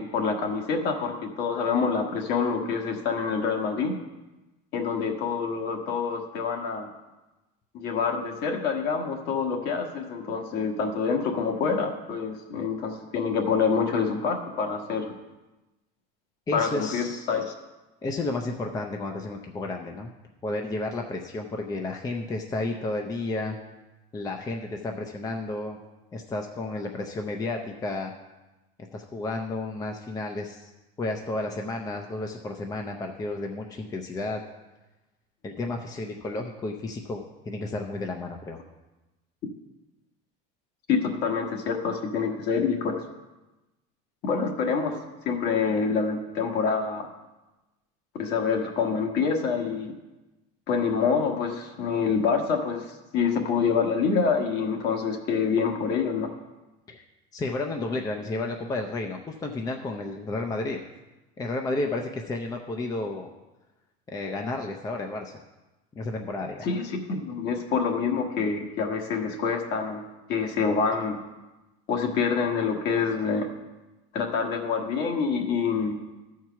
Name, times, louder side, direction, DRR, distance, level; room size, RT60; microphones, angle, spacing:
voice 1, 0.0-4.0 4.7-6.9 7.7-15.1 16.5-17.5 40.9-42.9 44.2-45.0 45.2-47.1 48.1-49.9 50.7-56.3 66.6-70.0 70.3-71.2 71.9-73.5 74.1-76.0, left 5 dB, 50° left, 2 dB, 1.4 m, -26 dB
voice 2, 16.5-17.3 18.0-20.1 20.4-23.6 24.1-25.8 26.1-28.1 28.9-30.7 31.0-34.4 35.4-38.6 56.9-57.0 57.3-60.8 61.4-63.3 64.1-65.4 65.9-66.7, left 2 dB, 15° left, 2 dB, 0.5 m, -32 dB
13.0 x 4.7 x 5.7 m, 1.1 s
cardioid pair, 145°, 21 cm